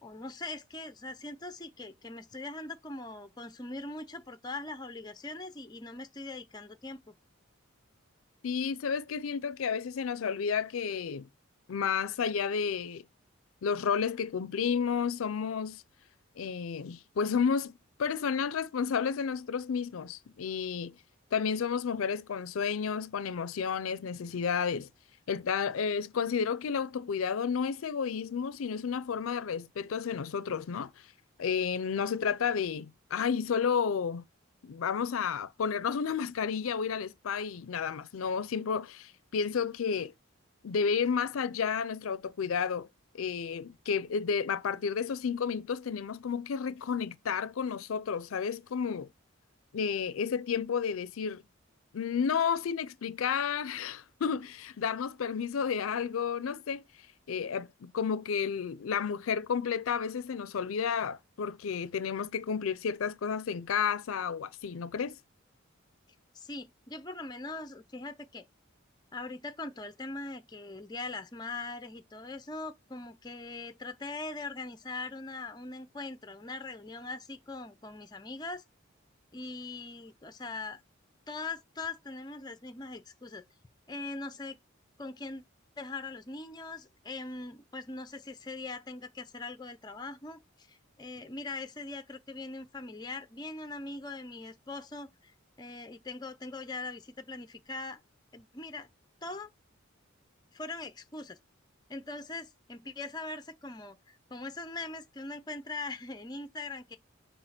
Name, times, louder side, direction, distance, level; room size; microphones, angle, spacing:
voice 1, 0.0-7.1 66.3-68.4 69.1-78.6 79.3-80.8 81.3-83.4 83.9-84.6 85.0-85.4 85.8-95.3 95.6-98.0 98.3-98.9 99.2-99.5 100.5-101.4 101.9-107.0, left 3 dB, 20° left, 0.5 m, -41 dB
voice 2, 8.4-11.3 11.7-13.0 13.6-15.8 16.4-17.7 18.0-21.0 21.3-24.9 25.3-30.9 31.4-34.2 34.6-40.1 40.6-42.9 43.1-49.1 49.7-51.4 51.9-56.8 57.3-65.2, left 6 dB, 80° left, 0.4 m, -31 dB
6.6 x 4.6 x 5.8 m
head